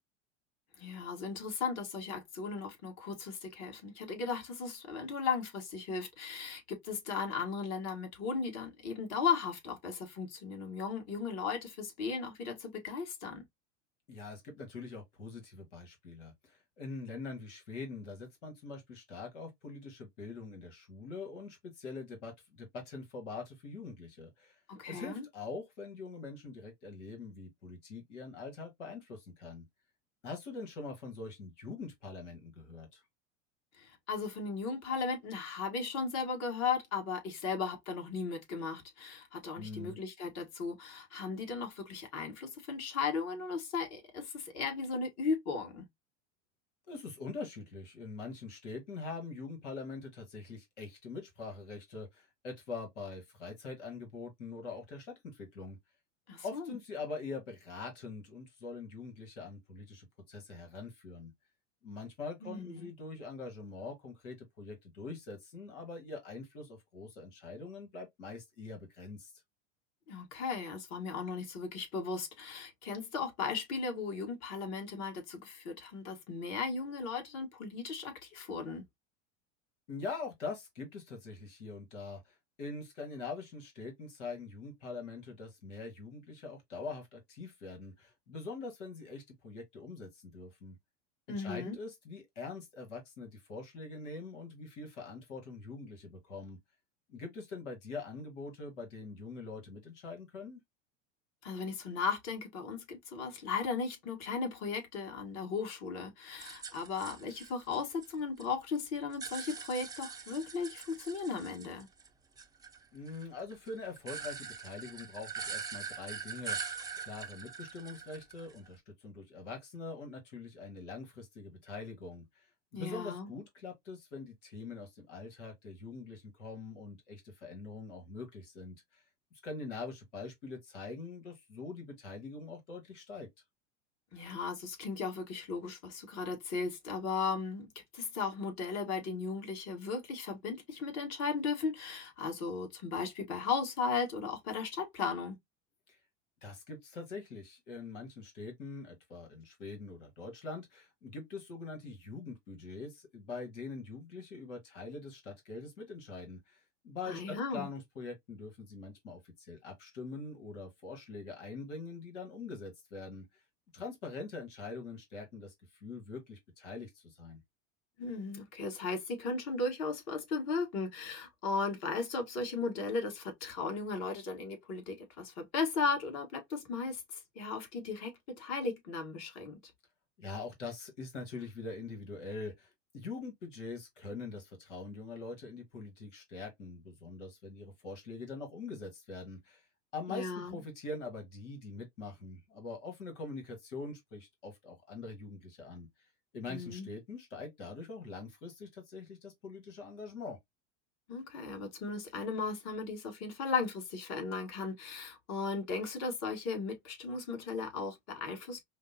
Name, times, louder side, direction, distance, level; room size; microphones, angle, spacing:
voice 1, 0.8-13.4 24.7-25.3 33.8-45.9 56.3-56.7 62.4-62.9 70.1-78.8 91.3-91.7 101.4-111.9 122.7-123.3 134.1-145.4 157.1-157.7 168.0-179.6 190.1-190.6 196.5-196.9 201.1-208.6, left 5 dB, 45° left, 1.6 m, -36 dB
voice 2, 14.1-24.6 24.9-29.7 30.2-33.0 39.6-40.0 46.9-55.8 56.4-61.3 61.8-69.3 79.9-90.8 91.4-96.6 97.1-100.6 112.9-129.0 129.4-133.3 145.9-146.0 146.4-163.4 163.7-167.4 180.2-189.6 189.9-195.9 196.3-200.4, left 4 dB, 80° left, 1.4 m, -44 dB
sound 1, 106.4-108.5 108.8-112.1 112.4-118.7, right 5 dB, 10° right, 0.6 m, -43 dB
5.1 x 2.0 x 2.6 m
hypercardioid pair, 100°, 36 cm